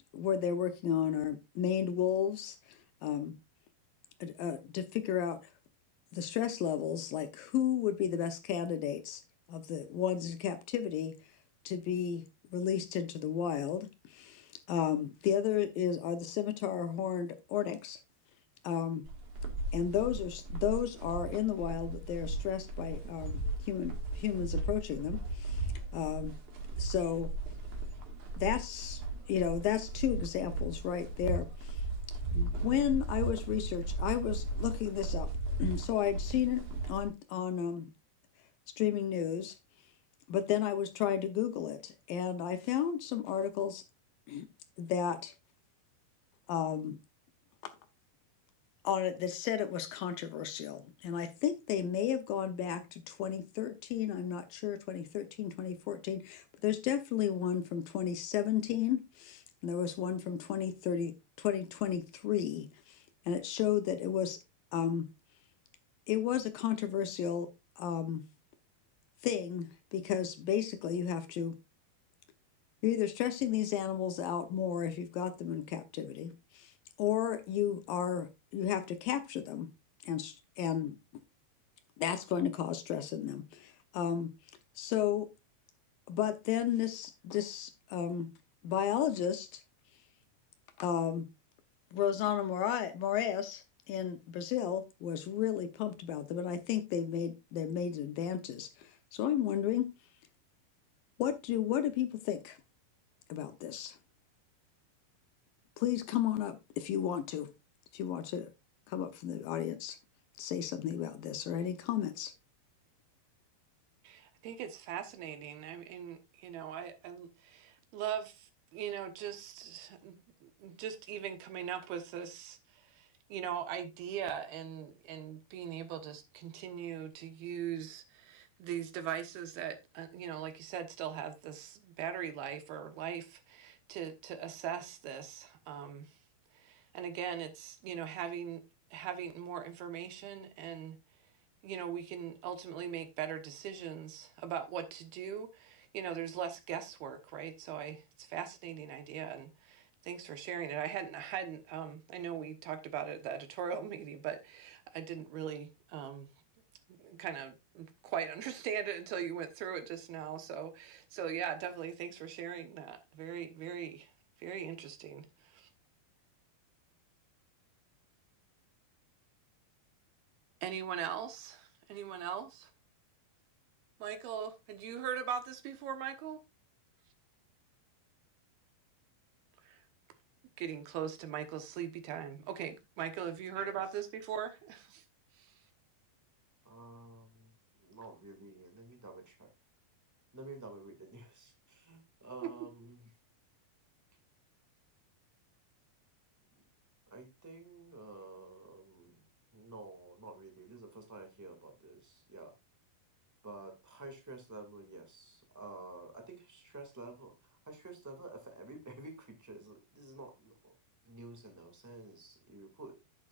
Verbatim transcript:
what they're working on are maned wolves, um, uh, to figure out the stress levels, like who would be the best candidates of the ones in captivity to be released into the wild. Um, the other is are the scimitar horned oryx, um, and those are those are in the wild, but they're stressed by um, human humans approaching them. Um, so that's you know that's two examples right there. When I was research, I was looking this up, so I'd seen it on on um, streaming news, but then I was trying to Google it, and I found some articles that um, on it that said it was controversial, and I think they may have gone back to twenty thirteen. I'm not sure, twenty thirteen, twenty fourteen, but there's definitely one from twenty seventeen, and there was one from twenty thirty, twenty twenty-three, and it showed that it was um, it was a controversial um, thing, because basically you have to You're either stressing these animals out more if you've got them in captivity, or you are you have to capture them, and and that's going to cause stress in them. Um, so, but then this this um, biologist, um, Rosana Moraes in Brazil, was really pumped about them, and I think they've made they've made advances. So I'm wondering, what do what do people think about this? Please come on up if you want to. If you want to come up from the audience, say something about this or any comments. I think it's fascinating. I mean, you know, I, I love, you know, just just even coming up with this, you know, idea and and being able to continue to use these devices that, uh, you know, like you said, still have this battery life or life to, to assess this. Um, and again, it's, you know, having, having more information, and, you know, we can ultimately make better decisions about what to do. You know, there's less guesswork, right? So I, it's a fascinating idea, and thanks for sharing it. I hadn't, I hadn't, um, I know we talked about it at the editorial meeting, but I didn't really, um, kind of quite understand it until you went through it just now. So, so yeah, definitely. Thanks for sharing that. Very, very, very interesting. Anyone else? Anyone else? Michael, had you heard about this before, Michael? Getting close to Michael's sleepy time. Okay, Michael, have you heard about this before? Um, not really. Let me double check. Let me double read the news. Um, I think, um, no, not really. This is the first time I hear about this. Yeah. But high stress level, yes. Uh, I think stress level, high stress level affect every every creature. So this is not news in a sense. You put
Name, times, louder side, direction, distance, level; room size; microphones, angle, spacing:
voice 1, 0.1-3.3 4.2-5.4 6.1-9.2 9.5-11.1 11.7-12.2 12.5-18.0 18.6-19.0 19.7-25.7 25.9-26.3 26.8-27.3 28.4-29.0 29.3-31.8 32.3-35.3 35.6-37.9 38.8-39.6 40.3-43.8 44.3-44.5 44.8-45.3 46.5-47.0 48.8-63.0 63.3-64.4 64.7-65.1 66.1-67.5 67.8-68.2 69.2-71.6 72.8-76.7 77.0-79.7 80.0-81.0 82.0-84.3 84.8-85.3 86.1-88.3 88.6-89.6 90.8-91.3 91.9-99.9 101.2-102.6 103.3-104.0 105.8-107.5 107.9-108.5 108.9-110.0 110.4-112.3, left 9 dB, 75° left, 2.4 m, -33 dB
sound 1, 19.1-37.1, right 2 dB, 45° right, 2.1 m, -36 dB
voice 2, 114.0-136.1 136.5-138.6 138.9-141.0 141.6-156.3 157.0-164.1 164.4-165.7 170.6-172.7 174.0-176.4 179.6-179.8 180.6-185.0 185.4-185.5 192.4-192.5, right 9 dB, 80° right, 3.1 m, -40 dB
voice 3, 186.6-189.5 190.3-193.0 197.1-199.2 199.5-202.5 203.4-210.7 211.0-213.0, right 2 dB, 10° right, 1.0 m, -50 dB
10.5 x 8.5 x 2.5 m
omnidirectional pair, 4.4 m